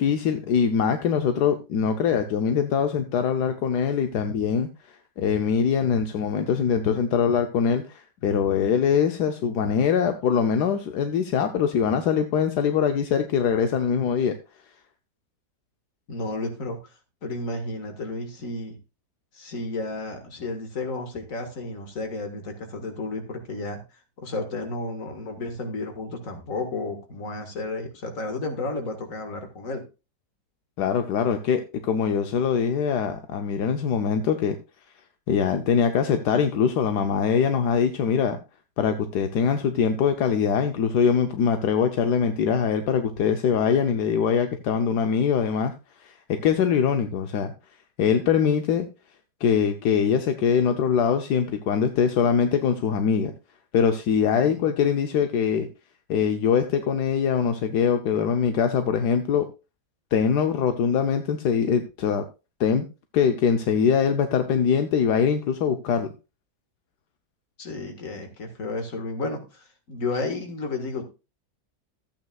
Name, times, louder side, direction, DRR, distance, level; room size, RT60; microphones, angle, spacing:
voice 1, 0.0-14.3 30.8-34.6 35.3-38.4 38.8-45.7 46.0-46.2 46.4-47.5 48.0-48.9 49.4-53.3 53.7-55.7 56.1-59.5 60.1-62.2 62.6-62.9 63.1-66.1, left 7 dB, 80° left, 7 dB, 1.3 m, -23 dB
voice 2, 16.1-16.8 17.2-18.8 19.3-23.8 24.2-29.8 54.3-54.7 67.6-71.0, left 2 dB, 50° left, 5 dB, 2.1 m, -32 dB
13.5 x 8.7 x 2.4 m, 0.28 s
omnidirectional pair, 1.8 m